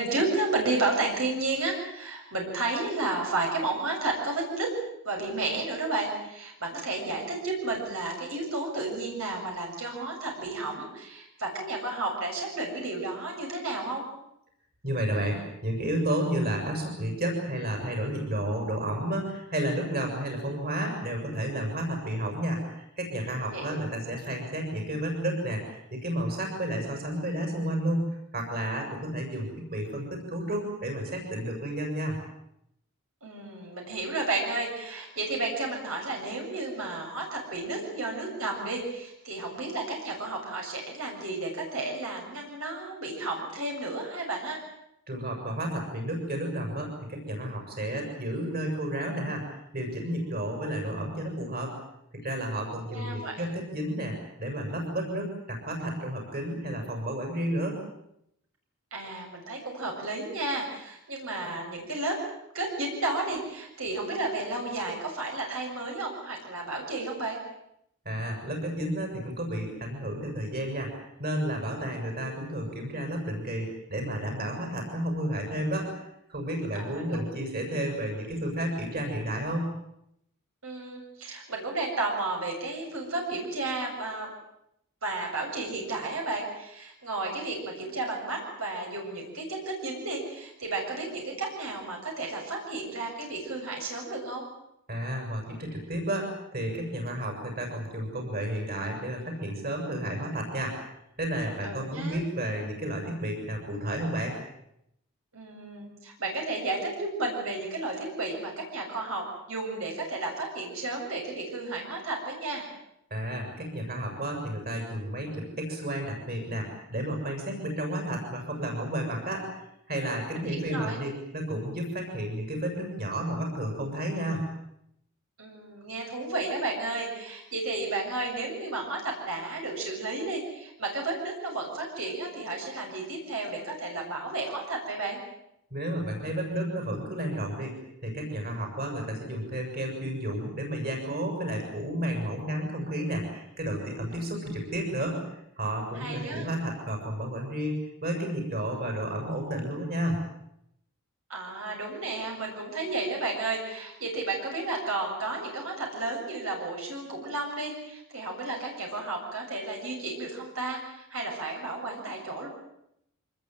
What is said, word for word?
Lần trước á, mình đi bảo tàng thiên nhiên á, mình thấy là vài cái mẫu hóa thạch có vết nứt và bị mẻ nữa đó bạn. Bạn có thể giải thích giúp mình là cái yếu tố tự nhiên nào mà làm cho hóa thạch bị hỏng và các nhà khoa học đã xác định cái điều đó như thế nào không? Như vậy là bạn, những cái yếu tố như là áp suất địa chất hay là thay đổi nhiệt độ, độ ẩm á, hay là nước ngầm hay là phong hóa đều có thể làm hóa thạch bị hỏng nha. Các nhà khoa học á, Vậy người ta sẽ xem xét những cái vết nứt nè, những cái màu sắc với lại so sánh với đá xung quanh luôn, hoặc là cũng có thể dùng thiết bị phân tích cấu trúc để mà xác định được nguyên nhân nha. ừm, mình hiểu rồi bạn ơi. Vậy thì bạn cho mình hỏi là nếu như mà hóa thạch bị nứt do nước ngầm đi, thì không biết là các nhà khoa học họ sẽ làm gì để có thể là ngăn nó bị hỏng thêm nữa hả bạn ha? Trường hợp mà hóa thạch bị nứt do nước ngầm á, thì các nhà khoa học sẽ giữ nơi khô ráo nè ha, điều chỉnh nhiệt độ với lại độ ẩm cho nó phù hợp. Thực ra là họ còn dùng Ra những cái vậy. kết dính nè để mà lấp vết nứt, đặt hóa thạch trong hộp kính hay là phòng bảo quản riêng nữa. À, mình thấy cũng hợp lý nha. Nhưng mà những cái lớp kết dính đó đi, thì hổng biết là về lâu dài có phải là thay mới hông? Hoặc là bảo trì hông bạn? À, lớp kết dính á, thì cũng có bị ảnh hưởng theo thời gian nha, nên là bảo tàng người ta cũng thường kiểm tra lớp định kỳ để mà đảm bảo hóa thạch nó không hư hại thêm đó. Không biết là bạn Ờ, muốn đúng. mình chia sẻ thêm về những cái phương pháp kiểm tra hiện đại không? Ừm, mình cũng đang tò mò về cái phương pháp kiểm tra và và bảo trì hiện đại á bạn. Ngoài cái việc mà kiểm tra bằng mắt và dùng những cái chất kết dính đi, thì bạn có biết những cái cách nào mà có thể là phát hiện ra cái việc hư hại sớm được hông? À, ngoài kiểm tra trực tiếp á, thì các nhà khoa học người ta còn dùng công nghệ hiện đại để mà phát hiện sớm hư hại hóa thạch nha. Thế này, bạn có Ừ muốn biết ha. về những cái loại thiết bị nào cụ thể không bạn? Ừm, bạn có thể giải thích giúp mình về những cái loại thiết bị mà các nhà khoa học dùng để có thể là phát hiện sớm về cái việc hư hại hóa thạch với nha. À, các nhà khoa học á, thì người ta dùng máy chụp X-quang đặc biệt nè để mà quan sát bên trong hóa thạch mà không làm hỏng bề mặt á. Hay là kính Mình hiển hiểu vi rồi. mạnh đi, nó cũng giúp phát hiện những cái vết nứt nhỏ mà mắt thường không thấy nha. Ừm, nghe thú vị đó bạn ơi. Vậy thì bạn ơi, nếu như mà hóa thạch đã được xử lý đi, mà cái vết nứt nó vẫn phát triển á, thì họ sẽ làm gì tiếp theo để có thể là bảo vệ hóa thạch vậy bạn? Nếu mà bạn thấy vết nứt nó vẫn cứ lan rộng đi, thì các nhà khoa học á, người ta sẽ dùng thêm keo chuyên dụng để mà gia cố với lại phủ màng mỏng ngắn không khí nè, cái độ ti- ẩm tiếp xúc trực tiếp nữa. Họ cũng đã Hay chuyển á. hóa thạch vào phòng bảo quản riêng với cái nhiệt độ và độ ẩm ổn định luôn đó nha. À, đúng nè, mình cũng thấy vậy đó bạn ơi. Vậy thì bạn có biết là còn có những cái hóa thạch lớn như là bộ xương khủng long đi, thì không biết là các nhà khoa học có thể là di chuyển được không ta? Hay là phải bảo quản tại chỗ luôn?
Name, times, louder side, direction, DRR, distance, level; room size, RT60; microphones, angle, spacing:
voice 1, 0.0-4.7 5.0-14.1 23.5-23.7 33.2-44.6 52.9-53.5 58.9-62.2 62.5-67.4 76.7-77.3 80.6-84.3 85.0-94.4 101.6-102.2 105.3-112.7 120.3-121.0 125.4-135.2 145.9-146.5 151.3-162.5, right 2 dB, 75° right, 0 dB, 7.5 m, -32 dB
voice 2, 14.8-28.1 28.3-32.2 45.1-51.7 52.1-57.8 68.1-79.7 94.9-100.8 101.2-104.4 113.1-124.5 135.7-150.2, right 1 dB, 45° right, 2 dB, 7.3 m, -32 dB
25.5 x 20.5 x 9.2 m, 0.77 s
head